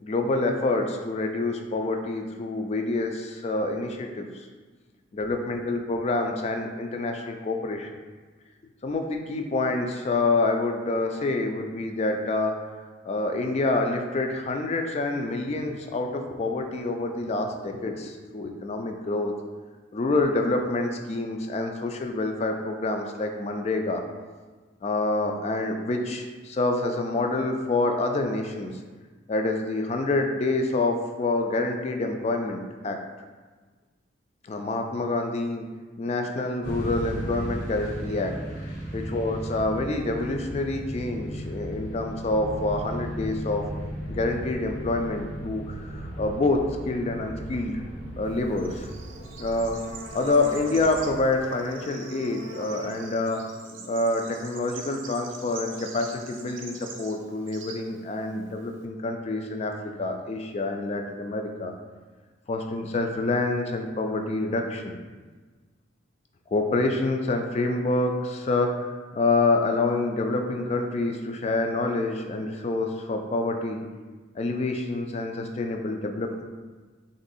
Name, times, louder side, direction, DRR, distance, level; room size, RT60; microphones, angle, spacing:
voice 1, 0.0-4.5 5.1-7.9 8.8-12.6 13.0-19.3 19.9-24.0 24.8-28.7 29.3-33.0 34.4-35.6 36.0-38.4 38.9-43.7 44.1-47.8 48.2-48.9 49.4-49.8 50.1-53.5 53.9-61.7 62.5-65.0 66.5-73.8 74.4-76.4, left 2 dB, 35° left, 4 dB, 0.3 m, -27 dB
sound 1, 36.6-51.4, equal, 60° left, 1.3 m, -36 dB
Bird / Insect, 48.2-58.8, right 3 dB, 80° right, 0.6 m, -42 dB
3.3 x 2.6 x 4.0 m, 1.4 s
head